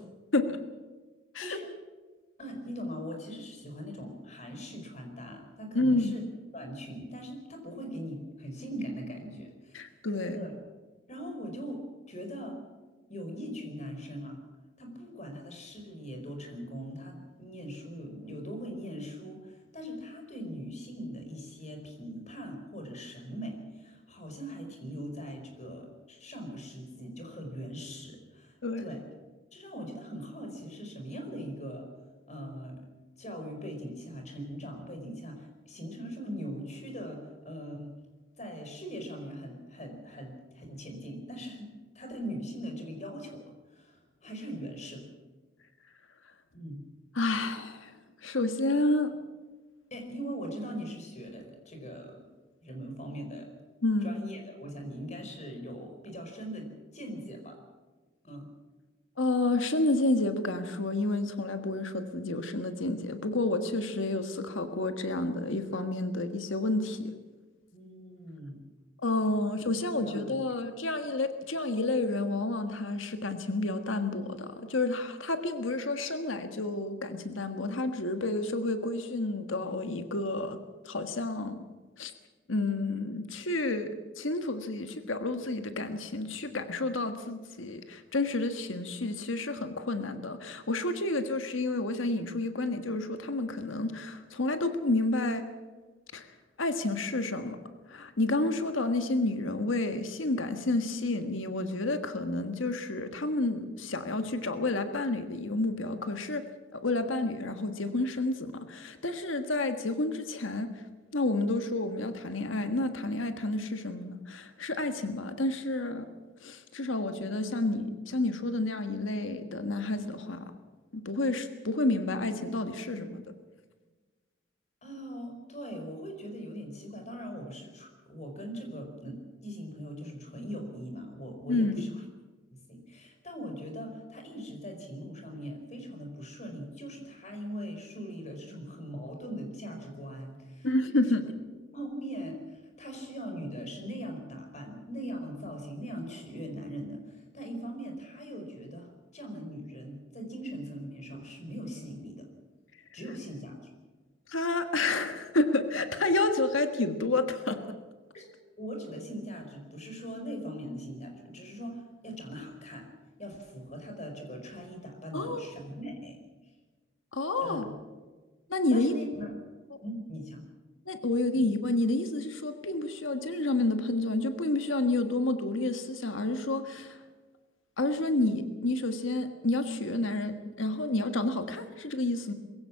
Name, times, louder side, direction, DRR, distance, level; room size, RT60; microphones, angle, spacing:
voice 1, 1.4-1.7 2.4-6.2 6.5-9.9 10.3-10.5 11.1-12.6 13.1-14.4 14.8-29.0 29.5-31.9 32.3-32.8 33.2-37.9 38.4-45.0 46.5-46.8 49.9-52.2 52.6-53.5 54.0-57.6 58.2-58.5 67.7-68.6 69.4-69.5 69.9-70.4 124.8-131.9 132.5-140.7 141.7-152.3 152.9-153.7 158.1-158.3 158.6-162.9 163.2-166.2 166.4-166.5 167.4-167.7 168.7-169.3 169.8-170.4 171.3-171.4, equal, 35° left, 4 dB, 4.8 m, -41 dB
voice 2, 5.7-6.1 9.7-10.4 28.6-28.9 47.1-47.9 48.2-49.1 53.8-54.1 59.2-67.1 69.0-80.6 80.8-81.6 82.0-82.1 82.5-95.5 96.1-96.3 96.6-97.6 97.9-106.4 106.7-110.8 111.1-116.1 116.4-120.5 120.9-123.2 131.5-131.9 140.6-141.2 154.3-157.6 165.1-165.4 167.1-167.7 168.5-168.9 170.9-177.0 177.8-182.3, left 2 dB, 85° left, 8 dB, 1.6 m, -30 dB
22.5 x 16.0 x 7.3 m, 1.3 s
head